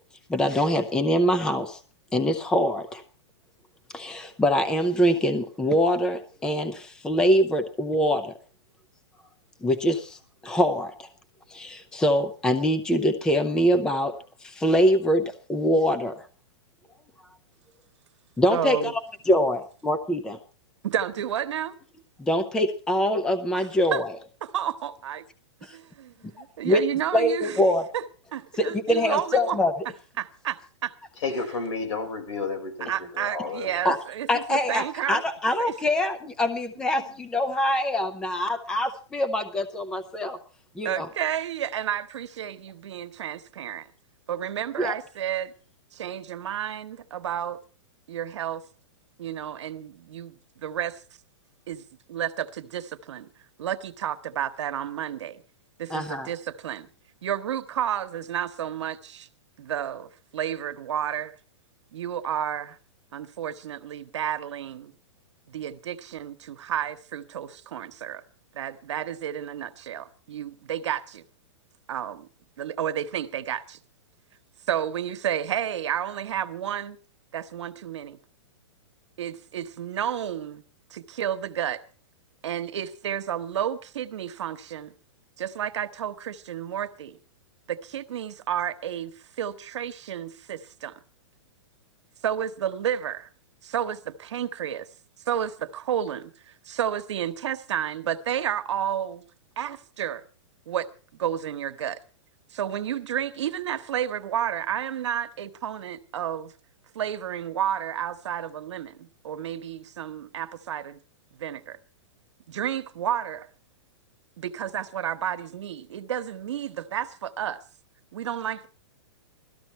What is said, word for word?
but I don't have any in my house, and it's hard. But I am drinking water and flavored water, which is hard. So I need you to tell me about flavored water. Don't oh. take all the joy, Marquita. Don't do what now? Don't take all of my joy. oh, I, yeah, you know you. Water. So you can have some of it. Take it from me. Don't reveal everything. I, I, yes, I, I, I, I, don't, I don't care. I mean, Pastor, you know how I am now. I, I'll spill my guts on myself. You know. Okay, and I appreciate you being transparent. But remember, yeah. I said change your mind about your health, you know, and you the rest is left up to discipline. Lucky talked about that on Monday. This is uh-huh. a discipline. Your root cause is not so much the flavored water. You are unfortunately battling the addiction to high fructose corn syrup. That that is it in a nutshell. You they got you, um, or they think they got you. So when you say, "Hey, I only have one," that's one too many. It's it's known to kill the gut, and if there's a low kidney function, just like I told Christian Morthy, the kidneys are a filtration system. So is the liver. So is the pancreas. So is the colon. So is the intestine. But they are all after what goes in your gut. So when you drink even that flavored water, I am not a proponent of flavoring water outside of a lemon or maybe some apple cider vinegar. Drink water because that's what our bodies need. It doesn't need the, that's for us. We don't like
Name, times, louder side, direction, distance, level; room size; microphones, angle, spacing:
voice 1, 0.3-1.8 2.1-3.0 3.9-8.3 9.6-10.2 10.4-11.1 11.5-14.1 14.4-16.2 18.4-19.0 19.3-20.4 22.2-24.1 25.6-25.7 26.6-26.8 27.1-27.8 28.6-29.7 33.8-34.0 34.3-40.4 40.8-41.1 44.8-44.9 55.9-56.3, equal, 5° left, 0.6 m, -24 dB
voice 2, 18.5-18.9 20.8-21.8 23.5-24.0 24.4-25.2 25.7-27.6 27.9-28.0 28.3-29.6 30.2-31.0 32.8-35.2 35.6-35.8 36.9-37.0 40.8-43.9 44.3-45.5 45.9-47.6 48.1-48.6 49.2-51.0 51.7-53.3 53.6-55.4 55.8-56.9 57.2-59.3 59.6-61.4 61.9-62.8 63.1-64.9 65.5-68.2 68.5-71.2 71.9-72.3 72.6-73.8 74.7-77.0 77.3-78.2 79.2-80.6 80.9-81.8 82.4-84.9 85.4-87.2 87.7-91.0 92.2-93.3 93.6-94.9 95.3-99.2 99.6-100.2 100.7-100.9 101.2-102.0 102.5-106.5 106.9-111.0 111.3-111.8 112.5-113.5 114.4-117.6 118.1-118.7, right 10 dB, 70° right, 1.2 m, -31 dB
voice 3, 31.2-34.0, left 4 dB, 75° left, 5.7 m, -32 dB
17.5 x 13.5 x 4.4 m
hypercardioid pair, 165°, 15 cm